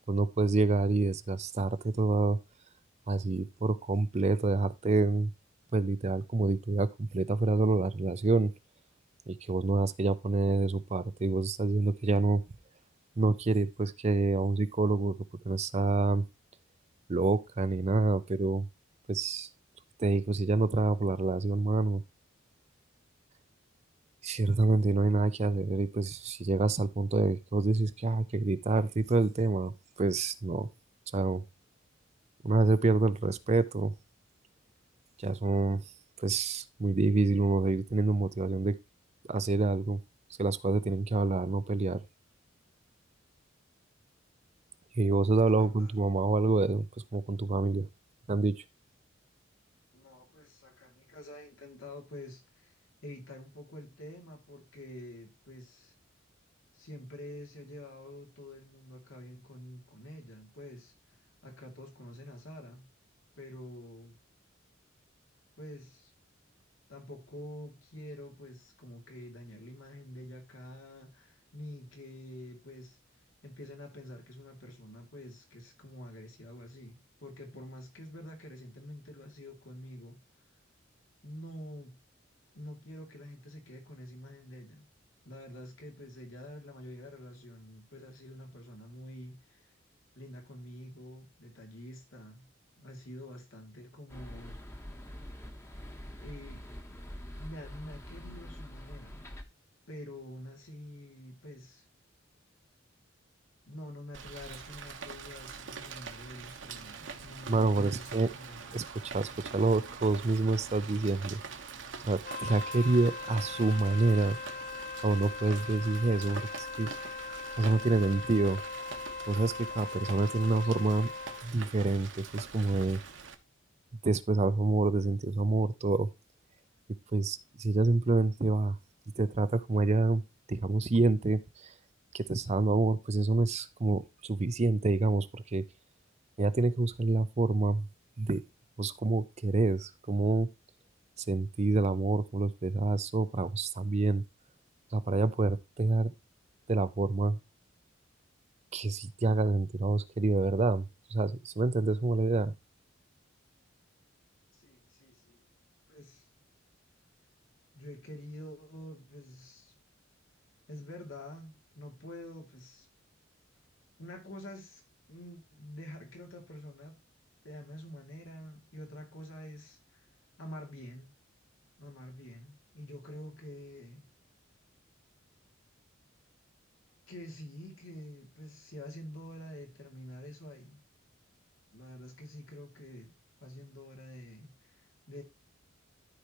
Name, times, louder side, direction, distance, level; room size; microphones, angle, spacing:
voice 1, 0.1-2.4 3.1-5.3 5.7-8.5 9.3-12.4 13.2-15.2 15.4-16.3 17.1-18.7 19.1-19.5 20.0-22.0 24.2-29.7 30.0-30.7 31.1-31.4 32.4-33.9 35.2-35.8 36.2-38.7 39.3-40.0 40.4-42.0 45.0-47.9 48.3-48.5 107.5-108.3 108.7-111.4 112.0-114.4 115.0-116.9 117.3-118.6 119.3-121.1 121.4-123.0 124.0-126.1 127.1-128.8 129.2-130.2 130.5-131.7 132.1-135.6 136.4-137.9 138.2-138.4 138.8-140.5 141.3-144.2 144.9-146.1 146.7-147.4 148.7-152.5, right 3 dB, 35° right, 0.5 m, -27 dB
voice 2, 45.4-45.9 49.9-52.8 53.0-55.9 56.7-61.2 61.4-62.9 63.4-64.2 65.6-66.1 66.9-73.0 73.4-80.2 81.2-82.0 82.5-84.9 85.2-89.7 90.1-92.5 92.8-94.6 96.2-96.6 97.4-99.3 99.9-101.9 103.7-108.8 154.5-155.4 155.9-156.3 157.7-159.7 160.7-162.9 164.0-164.8 165.1-166.9 167.4-170.1 170.4-171.1 171.8-174.1 177.1-180.8 181.7-183.1 183.4-185.2, left 1 dB, 80° left, 2.5 m, -47 dB
sound 1, 94.1-99.4, equal, 15° left, 1.0 m, -45 dB
Rain, 104.1-123.3, right 5 dB, 65° right, 1.1 m, -45 dB
Wind instrument woodwind instrument, 112.2-121.5, left 4 dB, 55° left, 0.7 m, -40 dB
13.0 x 4.7 x 3.0 m
head